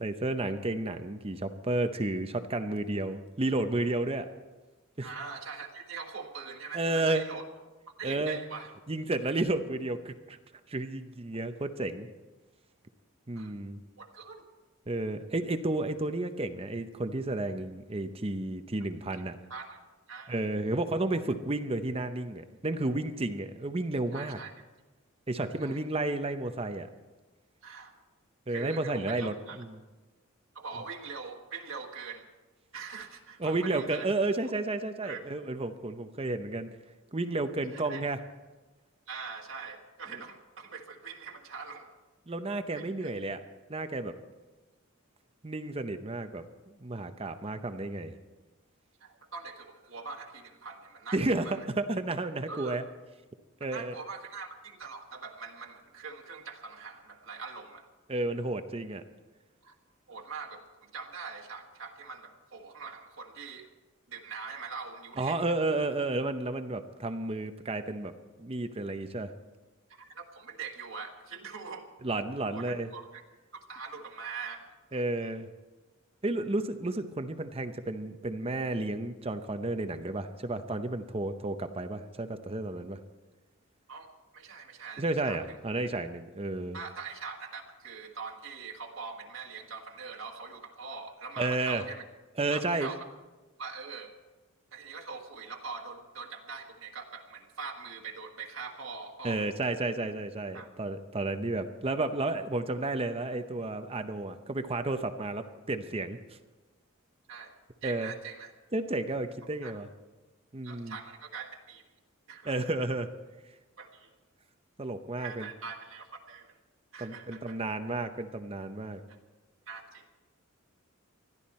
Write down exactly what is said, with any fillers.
ใส่เสื้อหนังเกงหนังขี่ช็อปเปอร์ถือช็อตกันมือเดียวรีโหลดมือเดียวด้วยอ่าใช่ที่ที่เขาควงปืนใช่ไหมเออรีโหลดเออยิงเสร็จแล้วรีโหลดมือเดียวคือยิงยิงเงี้ยโคตรเจ๋งอืมเออไอไอตัวไอตัวนี้ก็เก่งนะไอคนที่แสดงไอทีทีหนึ่งพันอ่ะเออเขาบอกเขาต้องไปฝึกวิ่งโดยที่หน้านิ่งอ่ะนั่นคือวิ่งจริงอ่ะวิ่งเร็วมากไอช็อตที่มันวิ่งไล่ไล่มอเตอร์ไซค์อ่ะเออไล่มอเตอร์ไซค์หรือไล่รถเขาบอกว่าวิ่งเร็ววิ่งเร็วเกินเอาวิ่งเร็วเกินเออเออใช่ใช่ใช่ใช่ใช่เออเหมือนผมผมผมเคยเห็นเหมือนกันวิ่งเร็วเกินกล้องแค่อ่าใช่ก็เลยต้องต้องไปฝึกวิ่งให้มันช้าลงแล้วหน้าแกไม่เหนื่อยเลยอ่ะหน้าแกแบบนิ่งสนิทมากแบบมหากาพย์มากทำได้ไงตอนเด็กคือผมกลัวมากนาทีหนึ่งพันเนี่ยมันน่ากลัวน่าน่ากลัวน่ากลัวมากคือหน้ามันยิ่งตลอดแต่แบบมันมันเหมือนเครื่องเครื่องจักรสังหารแบบไรอารมณ์อ่ะเออมันโหดจริงอ่ะโหดมากแบบผมจำได้ฉากฉากที่มันแบบโผล่ข้างหลังคนที่ดื่มน้ำใช่ไหมเราเอานิ้วอ๋อเออเออเออเออแล้วมันแล้วมันแบบทำมือกลายเป็นแบบมีดเป็นอะไรใช่แล้วผมเป็นเด็กอยู่อ่ะคิดดูหลอนหลอนเลยตาหลุดออกมาเออเฮ้ยรู้สึกรู้สึกคนที่มันแทงจะเป็นเป็นแม่เลี้ยงจอห์นคอนเนอร์ในหนังด้วยป่ะใช่ป่ะตอนที่มันโทรโทรกลับไปป่ะใช่ป่ะใช่ตอนนั้นป่ะอ๋อไม่ใช่ไม่ใช่ไม่ใช่ไม่ใช่อ่ะอันนั้นอีกฉากหนึ่งเออถ้าถ้าไอ้ฉากนั้นอ่ะมันคือตอนที่เขาปลอมเป็นแม่เลี้ยงจอห์นคอนเนอร์แล้วเขาอยู่กับพ่อแล้วมันเออเออใช่ว่าเออแล้วทีนี้ก็โทรคุยแล้วพอโดนโดนจับได้ปุ๊บเนี่ยก็แบบเหมือนฟาดมือไปโดนไปฆ่าพ่อเออใช่ใช่ใช่ใช่ใช่ตอนตอนนั้นที่แบบแล้วแบบแล้วผมจำได้เลยแล้วไอ้ตัวอาโนอ่ะก็ไปคว้าโทรศัพท์มาแล้วเปลี่ยนเสียงเออเจ๋งเลยเจ๋งก็คิดได้ไงวะฉากนั้นก็กลายเป็นมีมเออวันนี้ตลกมากเป็นเป็นตำนานมากเป็นตำนานมากน่าจริง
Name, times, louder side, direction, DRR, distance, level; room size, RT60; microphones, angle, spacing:
voice 1, 0.0-4.3 5.0-5.1 6.7-7.2 8.0-8.4 8.9-10.4 10.7-12.1 13.3-13.8 14.9-19.4 20.3-24.4 25.3-26.9 28.5-29.8 33.4-36.7 37.1-38.2 42.3-43.4 43.7-44.1 45.4-46.4 46.8-48.1 51.1-52.8 53.6-53.9 58.1-59.0 65.2-68.1 68.4-69.3 72.0-72.9 74.9-75.5 76.2-83.0 85.0-86.8 91.4-91.8 92.4-92.9 99.2-106.4 107.8-108.1 108.7-109.9 110.5-110.9 112.4-113.1 114.8-115.5 117.0-119.0, right 2 dB, 25° right, 8 dB, 0.7 m, -32 dB
voice 2, 5.0-7.4 8.0-8.7 13.4-13.5 14.0-14.4 19.5-19.8 20.1-20.4 24.1-24.5 25.6-25.8 27.6-27.9 28.5-29.6 30.6-32.3 32.7-34.1 35.0-35.2 37.7-38.0 39.1-42.0 42.8-43.1 49.0-51.7 52.5-52.8 53.7-57.9 59.6-59.7 60.1-63.7 64.1-65.5 69.9-71.9 72.5-73.2 73.5-75.3 83.9-85.4 86.7-92.0 92.5-93.0 93.6-94.2 94.7-99.5 100.5-100.7 107.3-107.5 107.8-108.5 109.6-109.8 110.6-111.8 112.3-112.6 113.8-114.1 115.2-116.5 116.9-117.6 119.1-119.2 119.7-120.1, right 5 dB, 65° right, 1 dB, 1.7 m, -43 dB
20.5 x 13.5 x 4.3 m, 1.2 s
head